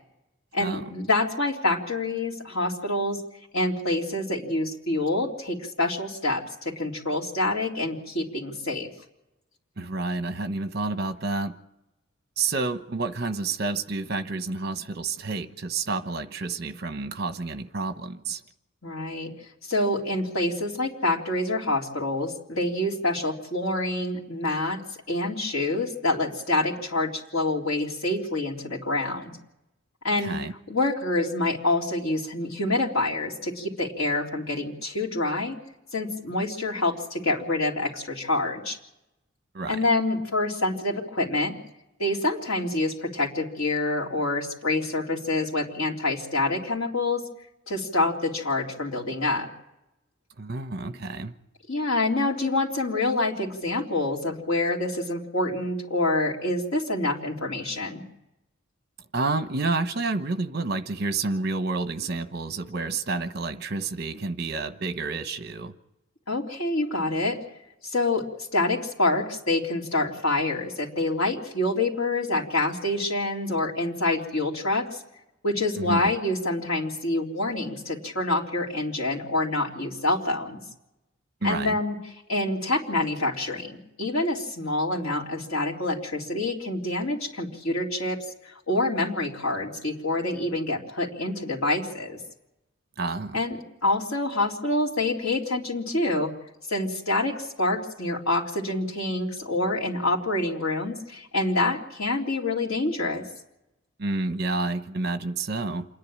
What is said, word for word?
And Oh, that's why factories, hospitals, and places that use fuel take special steps to control static and keep things safe. right. I hadn't even thought about that. So, what kinds of steps do factories and hospitals take to stop electricity from causing any problems? Right. So, in places like factories or hospitals, they use special flooring, mats, and shoes that let static charge flow away safely into the ground. And Okay. workers might also use hum- humidifiers to keep the air from getting too dry, since moisture helps to get rid of extra charge. And Right. then for sensitive equipment, they sometimes use protective gear or spray surfaces with anti static chemicals to stop the charge from building up. Oh, okay. Yeah, and now do you want some real life examples of where this is important, or is this enough information? Um, you know, actually, I really would like to hear some real world examples of where static electricity can be a bigger issue. Okay, you got it. So, static sparks, they can start fires if they light fuel vapors at gas stations or inside fuel trucks, which is why Hmm. you sometimes see warnings to turn off your engine or not use cell phones. And Right. then in tech manufacturing, even a small amount of static electricity can damage computer chips or memory cards before they even get put into devices. Ah, And also, hospitals, they pay attention too, since static sparks near oxygen tanks or in operating rooms, and that can be really dangerous. mm, yeah, I can imagine so.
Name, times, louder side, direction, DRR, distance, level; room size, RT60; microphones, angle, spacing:
voice 1, 0.5-3.2 3.5-8.9 18.8-19.3 19.6-24.8 25.1-29.3 30.0-30.4 30.7-35.6 35.9-38.8 39.7-41.6 42.0-47.2 47.7-49.5 51.7-58.1 66.3-67.4 67.8-68.3 68.5-75.0 75.4-80.6 81.4-82.0 82.3-88.2 88.4-92.2 93.3-93.6 93.8-96.3 96.7-103.2, left 2 dB, 90° left, -2 dB, 3.6 m, -26 dB
voice 2, 9.8-11.5 12.4-18.4 30.2-30.5 39.5-39.8 50.4-51.3 59.1-65.7 75.8-76.0 81.4-81.8 93.0-93.4 104.0-105.9, right 3 dB, 50° right, 9 dB, 1.1 m, -29 dB
28.0 x 10.5 x 8.9 m, 0.90 s
head